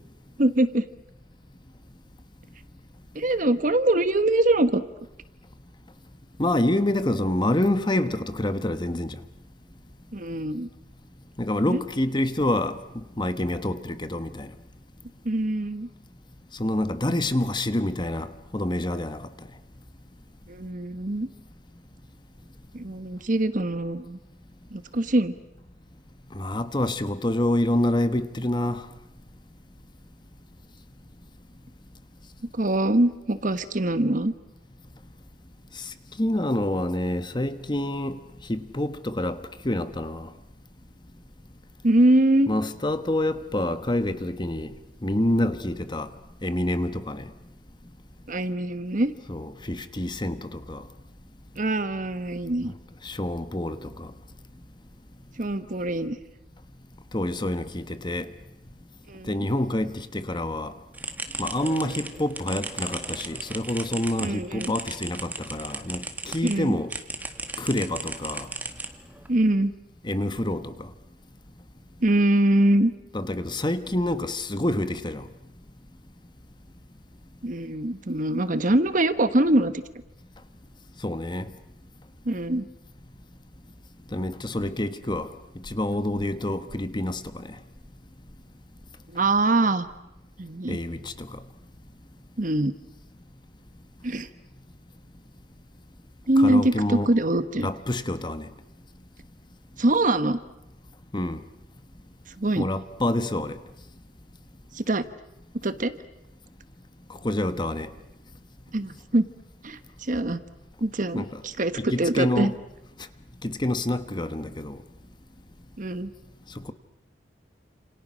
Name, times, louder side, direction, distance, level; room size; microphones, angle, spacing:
voice 1, 0.4-0.8 3.1-4.8 10.1-10.7 11.6-11.8 15.2-15.9 20.5-21.3 22.7-24.2 24.7-25.3 32.5-34.3 41.8-42.5 48.3-49.1 51.6-52.7 55.4-56.2 59.1-59.3 64.2-64.7 66.4-66.8 69.3-69.7 72.0-72.9 77.4-79.8 82.2-82.7 89.1-89.9 90.4-90.8 92.4-92.7 94.0-94.3 96.3-97.7 99.8-100.4 102.4-102.7 104.7-105.0 105.6-105.9 108.7-109.2 109.6-110.4 110.8-112.5 115.8-116.1, right 1 dB, 45° right, 1.2 m, -23 dB
voice 2, 6.4-9.2 11.4-14.5 16.6-19.3 26.3-28.8 35.8-38.2 38.5-40.3 42.5-44.7 45.0-46.1 46.4-47.3 49.3-50.8 53.0-54.1 57.1-58.3 59.3-60.7 61.4-66.9 67.6-68.5 70.0-70.9 73.1-75.2 81.0-81.5 84.1-85.3 85.7-87.5 90.7-91.4 96.4-97.1 97.6-98.5 101.1-101.4 102.6-103.6 107.2-107.9 111.1-111.4 111.8-112.6 113.4-114.8 116.6-116.7, left 1 dB, 25° left, 1.2 m, -27 dB
sound 1, 60.9-66.6 66.9-69.3, right 2 dB, 10° right, 1.7 m, -36 dB
29.5 x 27.5 x 6.3 m
head